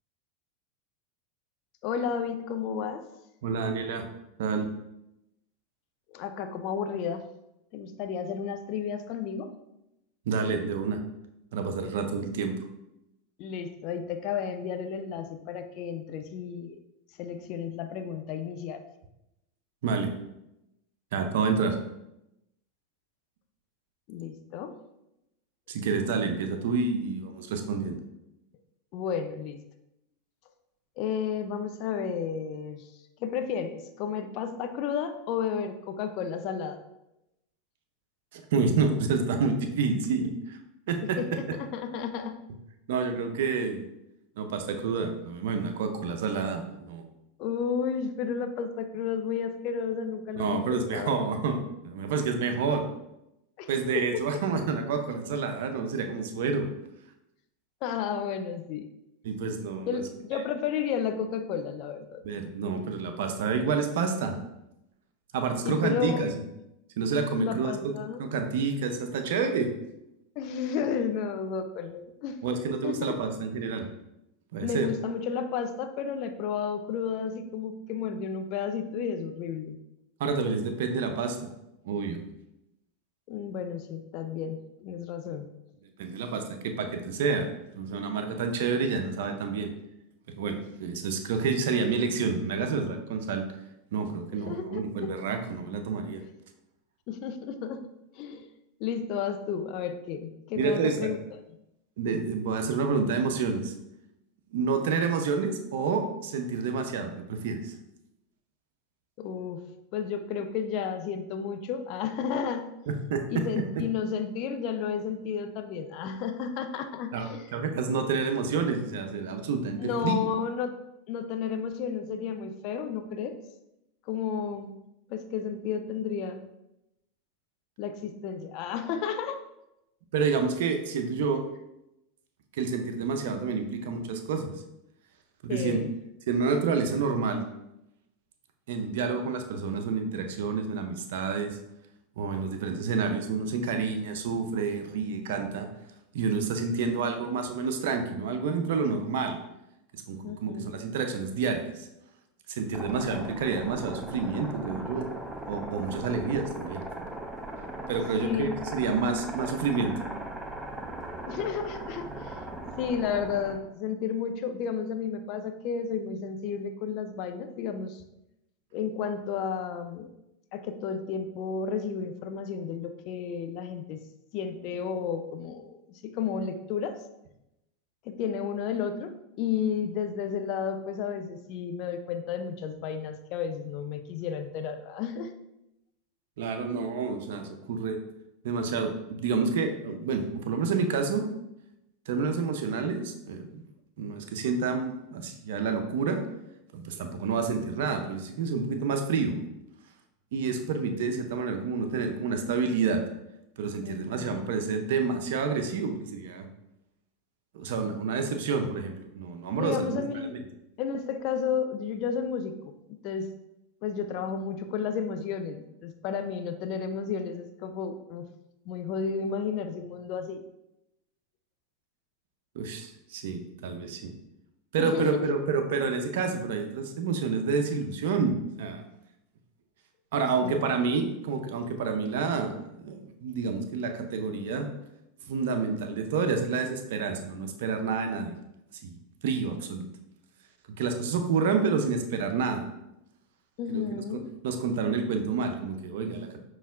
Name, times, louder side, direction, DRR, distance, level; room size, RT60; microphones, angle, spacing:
voice 1, 1.8-3.0 6.1-7.2 7.7-9.5 13.4-16.8 17.2-18.8 24.1-24.7 28.9-29.6 31.0-32.8 33.2-36.8 41.2-42.4 47.4-51.2 53.6-54.1 57.8-58.9 59.9-62.2 65.6-66.3 67.4-68.2 70.4-72.4 72.8-73.2 74.6-79.8 83.3-85.5 94.5-95.1 97.1-97.8 98.2-98.5 98.8-101.2 109.2-109.7 109.9-112.7 113.3-117.4 118.0-118.1 119.8-120.7 121.1-123.4 124.1-124.8 125.1-126.4 127.8-129.4 135.5-135.9 150.2-150.7 158.2-158.5 161.3-162.4 162.8-168.0 168.7-170.1 170.5-174.0 174.3-177.0 178.1-185.3 203.8-204.5 209.5-210.3 210.8-212.5 213.0-213.3 213.8-218.3 218.7-220.4 224.8-225.4 230.4-230.7 243.6-244.3, left 7 dB, 55° left, 8 dB, 0.4 m, -32 dB
voice 2, 3.4-4.0 4.4-4.7 10.3-11.0 11.5-12.5 19.8-20.1 21.1-21.8 25.7-28.0 38.3-40.6 40.9-41.2 42.9-43.8 44.4-47.1 50.3-51.6 51.8-52.8 53.7-56.7 59.2-60.0 62.2-64.4 65.3-66.3 67.0-67.7 68.2-69.7 72.4-73.9 74.5-74.9 80.2-81.5 81.9-82.2 85.3-85.4 86.0-86.4 86.8-89.7 90.4-93.4 93.9-96.2 100.6-101.1 102.0-103.7 104.5-107.7 112.9-113.2 117.1-119.8 120.0-120.2 130.1-131.4 132.5-134.5 135.4-135.8 136.3-137.4 138.7-141.6 142.2-145.7 146.1-149.4 149.9-151.9 152.5-155.1 155.5-157.0 157.9-159.9 186.4-188.0 188.4-191.2 192.1-193.6 194.0-196.2 196.7-199.4 200.3-203.0 203.6-206.5 207.5-210.4 222.6-224.1 224.7-228.3 228.6-228.8 230.1-234.7 235.2-238.4 238.8-239.9 240.8-242.6 243.7-243.8 244.4-246.4, right 5 dB, 70° right, 6 dB, 0.5 m, -29 dB
sound 1, 152.7-163.6, right 1 dB, 10° right, 0.6 m, -39 dB
5.5 x 3.1 x 2.4 m, 0.87 s
hypercardioid pair, 90°, 0 cm